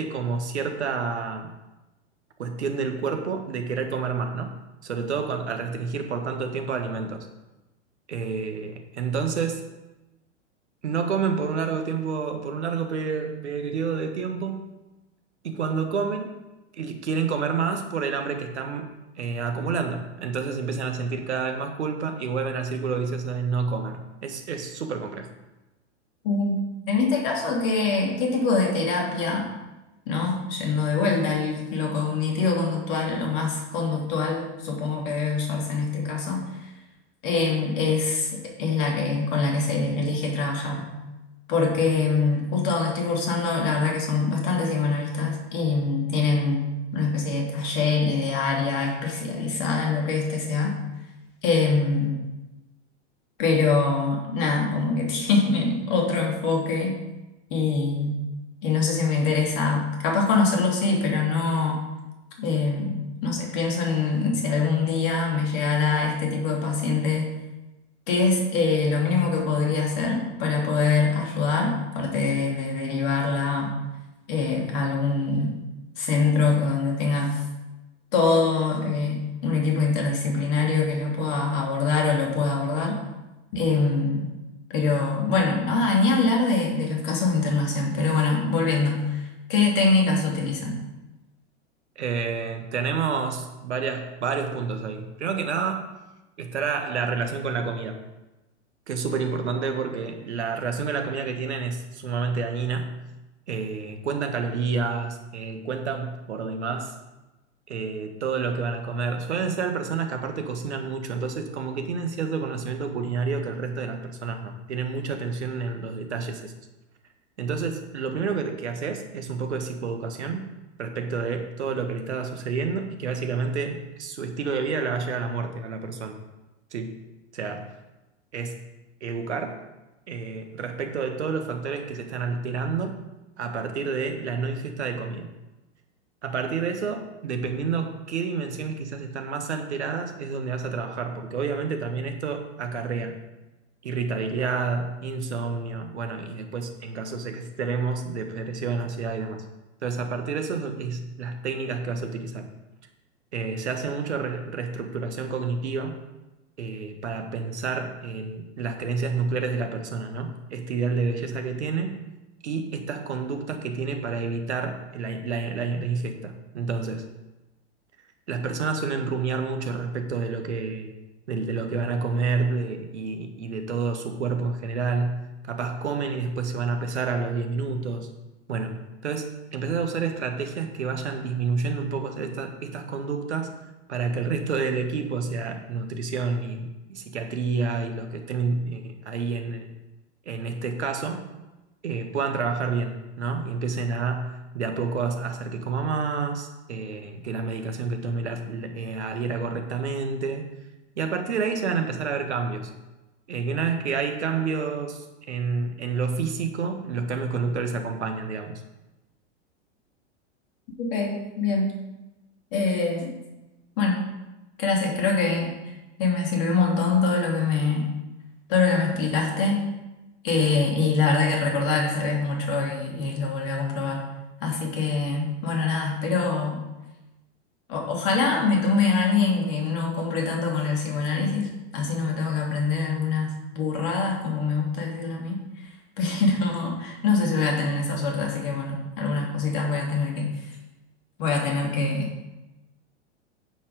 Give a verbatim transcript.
como cierta cuestión del cuerpo de querer comer más, ¿no? Sobre todo cuando, al restringir por tanto tiempo alimentos. Eh, entonces, no comen por un largo tiempo, por un largo periodo de tiempo, y cuando comen, quieren comer más por el hambre que están eh, acumulando. Entonces empiezan a sentir cada vez más culpa y vuelven al círculo vicioso de no comer. Es es súper complejo. Mm. En este caso, ¿qué, qué tipo de terapia, ¿no? Yendo de vuelta al lo cognitivo-conductual, lo más conductual, supongo que debe usarse en este caso, eh, es, es la que, con la que se elige trabajar? Porque mm, justo donde estoy cursando, la verdad que son bastante psicoanalistas y mm, tienen una especie de taller y de área especializada en lo que este sea. Em, pero nada, como que tiene otro enfoque y, y no sé si me interesa. Capaz conocerlo sí, pero no, eh, no sé, pienso en si algún día me llegara este tipo de paciente, qué es eh, lo mínimo que podría hacer para poder ayudar, aparte de, de derivarla eh, a algún centro donde tenga todo eh, un equipo interdisciplinario que lo pueda abordar o lo pueda abordar. Em, pero bueno, ah, ni hablar de, de los casos de internación. Pero bueno, volviendo, ¿qué técnicas utilizan? Eh, tenemos varias, varios puntos ahí. Primero que nada, estará la relación con la comida, que es súper importante porque la relación con la comida que tienen es sumamente dañina. Eh, cuentan calorías, eh, cuentan por demás eh, todo lo que van a comer. Suelen ser personas que aparte cocinan mucho, entonces como que tienen cierto conocimiento culinario que el resto de las personas no. Tienen mucha atención en los detalles esos. Entonces, lo primero que, que haces es un poco de psicoeducación respecto de todo lo que le está sucediendo y que básicamente su estilo de vida le va a llevar a la muerte a la persona. ¿Sí? O sea, es educar eh, respecto de todos los factores que se están alterando a partir de la no ingesta de comida. A partir de eso, dependiendo qué dimensiones quizás están más alteradas, es donde vas a trabajar, porque obviamente también esto acarrea irritabilidad, insomnio, bueno, y después en casos extremos, depresión, ansiedad y demás. Entonces, a partir de eso es las técnicas que vas a utilizar. Eh, se hace mucho re reestructuración cognitiva eh, para pensar en las creencias nucleares de la persona, ¿no? Este ideal de belleza que tiene y estas conductas que tiene para evitar la, la, la, la ingesta. Entonces, las personas suelen rumiar mucho respecto de lo que, de, de lo que van a comer de, y, y de todo su cuerpo en general. Capaz comen y después se van a pesar a los diez minutos. Bueno, entonces empezar a usar estrategias que vayan disminuyendo un poco estas, estas conductas para que el resto del equipo, o sea, nutrición y, y psiquiatría y los que estén eh, ahí en, en este caso, eh, puedan trabajar bien, ¿no? Y empiecen a, de a poco a, a hacer que coma más, eh, que la medicación que tome la eh, adhiera correctamente, y a partir de ahí se van a empezar a ver cambios. Eh, y una vez que hay cambios en, en lo físico, los cambios conductuales se acompañan, digamos. Ok, bien. Eh, bueno, gracias. Creo que, que me sirvió un montón todo lo que me, todo lo que me explicaste. Eh, y la verdad que recordaba que sabes mucho y, y lo volví a comprobar. Así que, bueno, nada, espero. O, ojalá me tome a alguien que no compre tanto con el psicoanálisis. Así no me tengo que aprender algunas burradas, como me gusta decirlo a mí. Pero no sé si voy a tener esa suerte, así que bueno, algunas cositas voy a tener que. Voy a tener que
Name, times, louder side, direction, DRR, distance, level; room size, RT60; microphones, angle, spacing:
voice 1, 0.0-1.5 2.4-4.5 4.8-7.3 8.1-9.6 10.8-14.7 15.4-16.3 16.8-18.9 19.2-25.3 92.0-95.9 96.4-98.0 98.9-102.9 103.5-106.9 107.7-116.5 117.4-120.5 120.8-126.2 126.7-127.0 127.3-127.7 128.3-128.6 129.0-129.6 130.1-133.0 133.4-135.3 136.2-143.2 143.8-149.5 149.8-152.5 153.3-156.0 156.6-162.0 162.4-167.1 168.3-170.9 171.3-178.1 178.5-183.5 183.9-189.7 190.3-191.2 191.8-200.5 201.0-202.7 203.3-208.6, right 5 dB, 70° right, 6 dB, 1.7 m, -29 dB
voice 2, 26.2-29.5 30.0-36.5 37.2-40.9 41.5-46.7 46.9-50.8 51.4-52.2 53.4-57.0 57.5-58.2 58.6-61.8 62.4-67.3 68.1-73.7 74.3-75.6 76.0-77.4 78.1-83.0 83.5-84.3 84.7-89.2 89.5-90.8 210.8-211.8 212.5-213.2 213.8-214.0 214.6-215.7 216.0-217.9 218.5-219.7 220.2-224.1 224.4-226.6 227.7-235.4 236.0-240.3 241.2-242.3, left 4 dB, 50° left, 0 dB, 3.3 m, -24 dB
10.0 x 7.3 x 5.2 m, 1.0 s
figure-of-eight pair, 100°, 35 cm